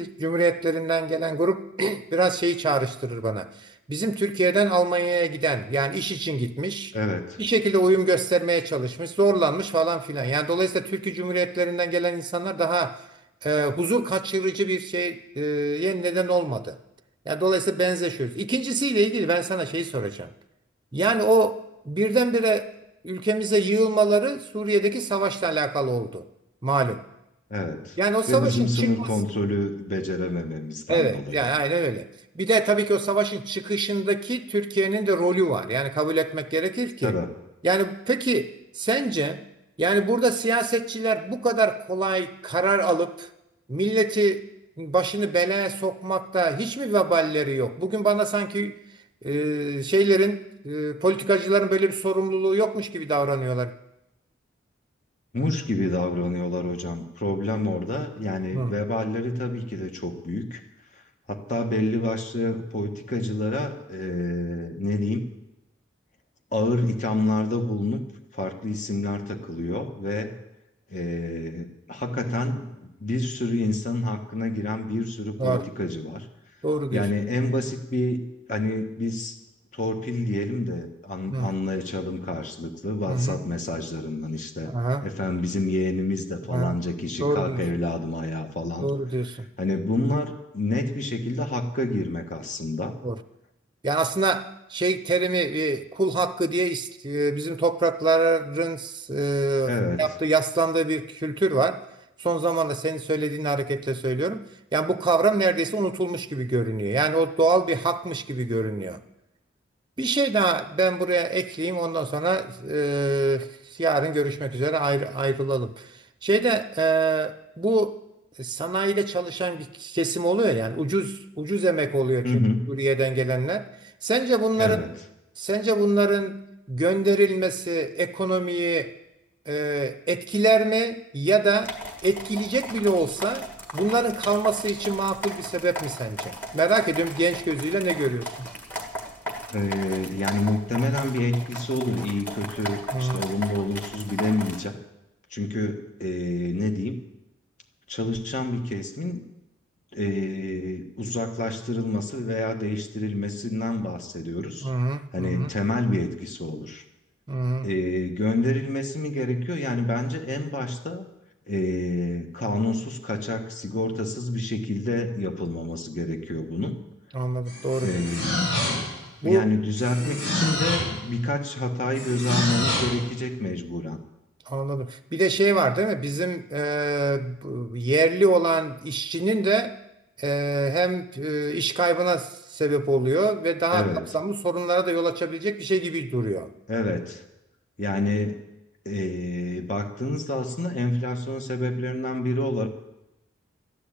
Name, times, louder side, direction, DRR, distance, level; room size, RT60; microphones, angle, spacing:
voice 1, 0.0-6.9 7.4-13.0 13.4-16.8 17.3-20.3 20.9-21.6 21.8-22.7 23.0-26.2 26.6-27.0 28.0-29.1 30.9-32.1 32.3-37.2 37.6-39.4 39.8-43.3 43.7-44.5 44.8-48.8 49.2-53.7 58.5-58.8 75.4-75.6 76.6-77.1 81.3-81.5 83.1-83.4 84.7-85.1 86.5-86.8 87.2-87.6 88.8-89.5 93.0-93.2 93.8-99.7 100.0-101.8 102.2-104.5 104.7-109.0 110.0-115.9 116.2-117.9 118.4-122.3 122.7-123.7 124.0-124.9 125.4-128.9 129.5-131.8 132.0-133.5 133.7-138.5 142.9-143.2 154.6-155.5 157.3-157.7 167.1-168.1 169.2-169.5 174.5-179.8 180.2-183.9 184.1-186.5, right 2 dB, 25° right, 11 dB, 0.6 m, -24 dB
voice 2, 6.9-7.4 27.5-28.0 28.3-31.5 37.0-37.3 55.3-60.6 61.3-65.2 66.5-68.0 68.3-70.3 70.9-76.3 76.9-79.4 79.7-84.7 85.0-88.9 89.6-92.9 99.6-100.0 122.2-122.7 124.6-124.9 139.5-144.8 145.3-146.9 147.9-149.2 149.9-154.7 155.1-156.8 157.6-161.0 161.5-166.7 167.8-168.4 169.2-174.0 183.7-184.0 186.7-187.2 187.8-188.4 188.8-192.7, left 1 dB, 40° left, 6 dB, 1.3 m, -27 dB
sound 1, 131.6-144.7, equal, 10° left, 1.5 m, -36 dB
sound 2, 167.5-169.1 169.7-171.0 171.9-173.0, left 1 dB, 65° left, 5.4 m, -27 dB
13.5 x 9.7 x 8.6 m, 0.90 s
head